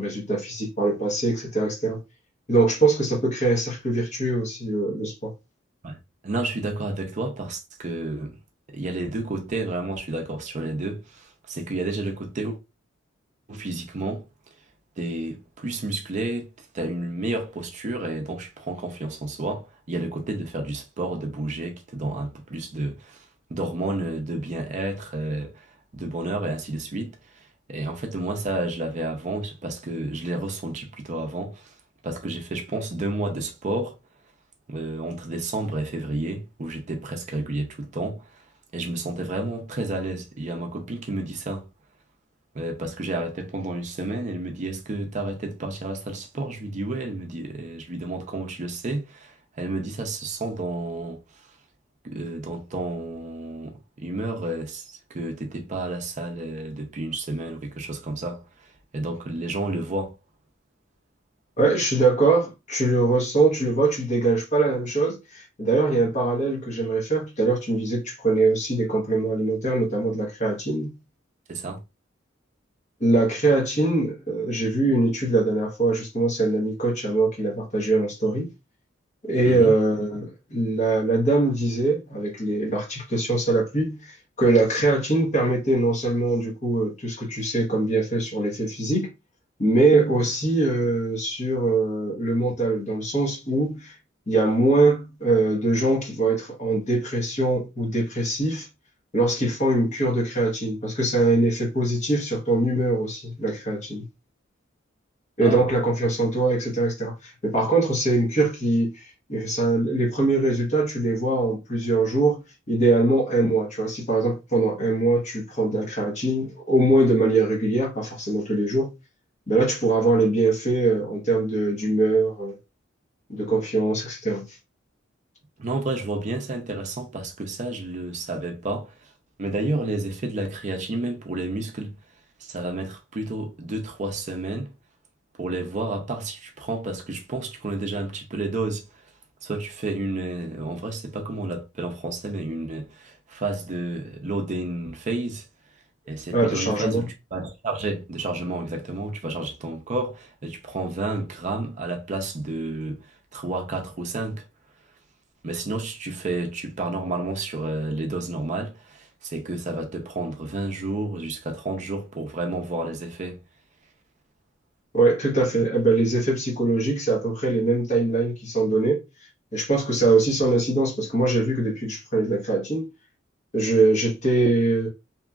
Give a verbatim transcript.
résultats physiques par le passé, et cetera, et cetera. Donc, je pense que ça peut créer un cercle vertueux aussi, le, le sport. Ouais. Non, je suis d'accord avec toi parce que il y a les deux côtés, vraiment, je suis d'accord sur les deux. C'est qu'il y a déjà le côté où où physiquement, tu es plus musclé, tu as une meilleure posture et donc tu prends confiance en soi. Il y a le côté de faire du sport, de bouger, qui te donne un peu plus de d'hormones, de bien-être, euh, de bonheur et ainsi de suite. Et en fait, moi, ça, je l'avais avant parce que je l'ai ressenti plutôt avant. Parce que j'ai fait, je pense, deux mois de sport euh, entre décembre et février où j'étais presque régulier tout le temps. Et je me sentais vraiment très à l'aise. Il y a ma copine qui me dit ça. Euh, parce que j'ai arrêté pendant une semaine. Elle me dit, est-ce que tu as arrêté de partir à la salle de sport? Je lui dis, ouais. Elle me dit, et je lui demande comment tu le sais. Elle me dit, ça se sent dans, euh, dans ton humeur euh, que tu n'étais pas à la salle euh, depuis une semaine ou quelque chose comme ça. Et donc, les gens le voient. Ouais, je suis d'accord. Tu le ressens, tu le vois, tu ne dégages pas la même chose. D'ailleurs, il y a un parallèle que j'aimerais faire. Tout à l'heure, tu me disais que tu prenais aussi des compléments alimentaires, notamment de la créatine. C'est ça? La créatine, euh, j'ai vu une étude la dernière fois, justement, c'est un ami coach à moi qui l'a partagé en story. Et Mhm. euh, la, la dame disait, avec les- l'article de Science à l'appui, que la créatine permettait non seulement du coup euh, tout ce que tu sais comme bienfait sur l'effet physique, mais aussi euh, sur euh, le mental, dans le sens où il y a moins euh, de gens qui vont être en dépression ou dépressifs lorsqu'ils font une cure de créatine, parce que ça a un effet positif sur ton humeur aussi, la créatine. Et Ah, donc la confiance en toi, et cetera, et cetera. Mais par contre, c'est une cure qui, et ça, les premiers résultats, tu les vois en plusieurs jours, idéalement un mois. Tu vois, si par exemple pendant un mois, tu prends de la créatine, au moins de manière régulière, pas forcément tous les jours, ben là, tu pourras avoir les bienfaits euh, en termes de- d'humeur, euh, de confiance, et cetera. non, en vrai, je vois bien, c'est intéressant parce que ça, je le savais pas. Mais d'ailleurs, les effets de la créatine, même pour les muscles, ça va mettre plutôt deux trois semaines pour les voir, à part si tu prends, parce que je pense que tu connais déjà un petit peu les doses. Soit tu fais une, euh, en vrai, je sais pas comment on l'appelle en français, mais une phase de loading phase. Et c'est Ah, de plutôt une phase où chargement. tu vas charger, de chargement exactement, où tu vas charger ton corps et tu prends vingt grammes à la place de trois quatre ou cinq. Mais sinon, si tu fais, tu pars normalement sur euh, les doses normales, c'est que ça va te prendre vingt jours jusqu'à trente jours pour vraiment voir les effets. Ouais, tout à fait. Eh ben, les effets psychologiques, c'est à peu près les mêmes timelines qui sont donnés. Et je pense que ça a aussi son incidence, parce que moi, j'ai vu que depuis que je prenais de la créatine, je- j'étais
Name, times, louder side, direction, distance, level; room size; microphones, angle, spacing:
voice 1, 0.0-2.0 2.5-5.3 61.6-70.9 73.0-78.5 79.2-89.1 89.6-94.0 94.3-98.7 99.1-104.0 105.4-112.4 112.7-118.9 119.5-122.6 123.3-124.6 146.3-147.0 164.9-169.0 169.5-172.9 173.5-174.9, right 2 dB, 40° left, 1.0 m, -22 dB
voice 2, 6.2-8.4 8.7-12.6 13.5-14.3 15.0-31.7 32.0-33.9 34.7-38.4 38.7-41.7 42.5-51.2 52.0-60.1 71.5-71.8 79.4-79.7 105.4-105.6 125.6-129.1 129.4-132.0 132.4-134.7 135.4-139.0 139.4-145.4 146.1-153.0 153.3-154.4 155.4-163.4, right 2 dB, 40° right, 0.5 m, -31 dB
2.9 x 2.4 x 2.3 m
head